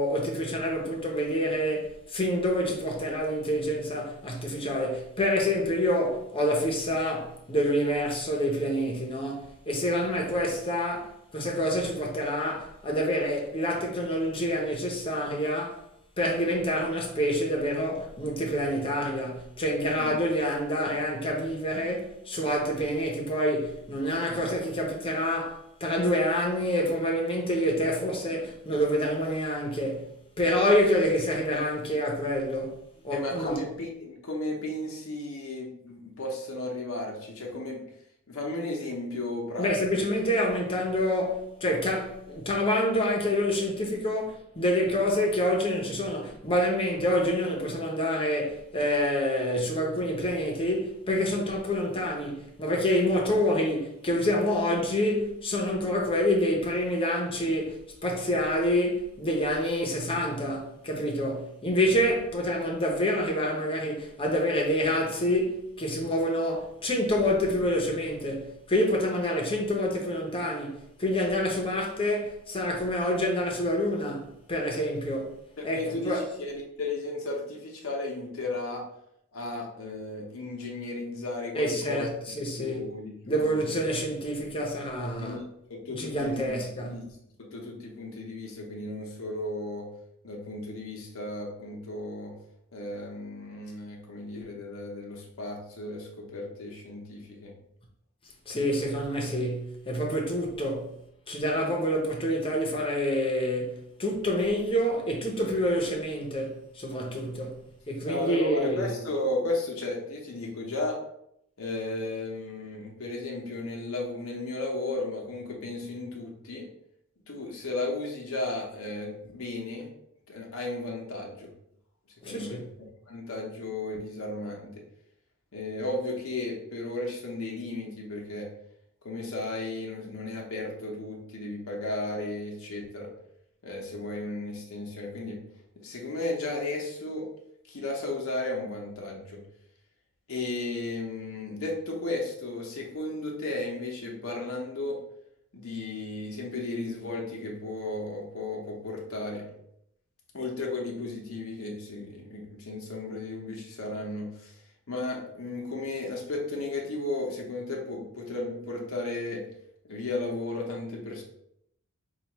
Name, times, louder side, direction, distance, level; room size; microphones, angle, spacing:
voice 1, 0.0-15.8 16.2-30.1 30.4-33.6 39.6-75.4 75.6-76.3 81.5-82.9 83.3-85.4 85.9-87.0 98.5-100.9 101.3-107.5 107.9-109.1 122.2-122.6, equal, 25° left, 0.8 m, -27 dB
voice 2, 33.1-37.8 38.3-40.0 75.6-76.2 76.5-78.9 79.3-82.1 82.5-83.7 85.2-89.9 90.2-92.3 92.7-97.5 107.1-107.2 108.1-111.0 111.6-116.7 117.3-119.9 120.3-121.5 122.3-122.6 123.1-124.8 125.5-128.5 129.0-133.1 133.6-135.4 135.8-137.3 137.7-139.4 140.3-145.0 145.5-149.5 150.3-154.5 154.9-159.4 159.8-161.2, left 2 dB, 85° left, 0.8 m, -34 dB
4.6 x 2.4 x 3.0 m
head